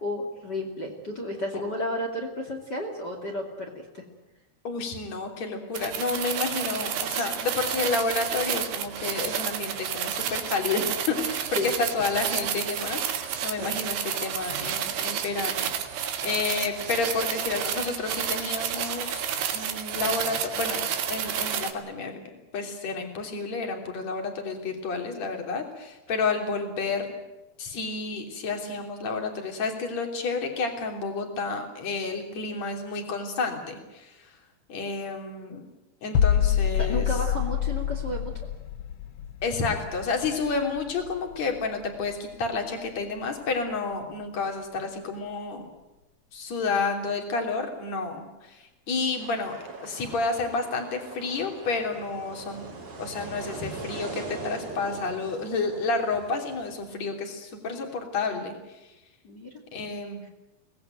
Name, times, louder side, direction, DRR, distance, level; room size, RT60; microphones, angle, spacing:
voice 1, 0.0-4.0 11.5-11.7 13.6-13.7 36.8-38.3 59.2-59.5, left 1 dB, 30° left, 2 dB, 2.6 m, -32 dB
voice 2, 4.6-15.7 16.0-22.2 22.5-27.1 27.6-34.2 34.7-35.7 36.0-37.1 39.4-45.7 46.3-52.6 53.0-58.8 59.7-60.2, left 4 dB, 45° left, 3 dB, 4.2 m, -30 dB
sound 1, 5.7-21.7, right 9 dB, 70° right, 3.3 m, -30 dB
sound 2, 36.1-41.8 42.1-42.3, left 9 dB, 70° left, 1.6 m, -27 dB
sound 3, 49.2-56.9, right 4 dB, 55° right, 6.0 m, -41 dB
24.5 x 19.0 x 9.1 m, 1.0 s
omnidirectional pair, 4.4 m